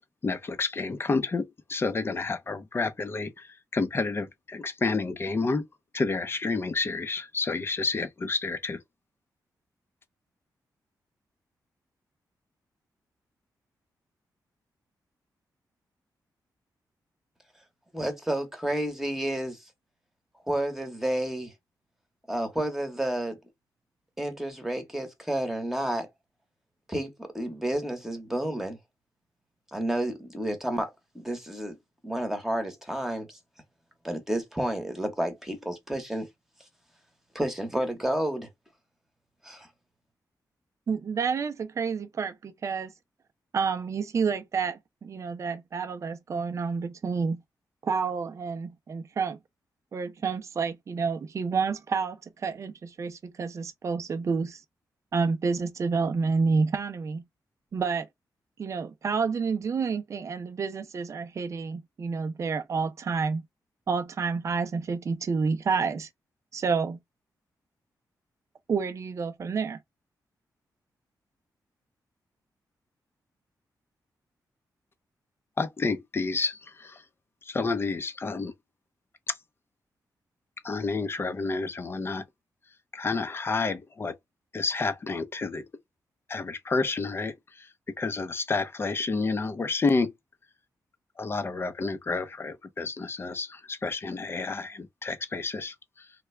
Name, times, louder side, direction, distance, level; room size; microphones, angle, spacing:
voice 1, 0.2-3.3 3.7-5.6 5.9-8.8 75.6-77.0 77.5-78.5 79.3-79.4 80.6-82.2 82.9-84.1 84.5-85.6 86.3-87.3 88.0-90.1 91.2-95.7, left 3 dB, 35° left, 0.6 m, -29 dB
voice 2, 17.9-19.6 20.5-21.5 22.3-23.4 24.2-26.1 26.9-28.8 29.7-31.8 32.0-33.4 34.0-36.3 37.3-38.5 39.4-39.7, right 1 dB, 5° right, 1.0 m, -30 dB
voice 3, 40.9-42.9 43.5-47.4 47.8-49.4 49.9-54.6 55.1-57.2 57.7-58.1 58.6-63.4 63.9-66.1 66.5-67.0 68.7-69.8, right 5 dB, 45° right, 0.5 m, -29 dB
3.3 x 2.3 x 3.1 m
wide cardioid pair, 125°, 7 cm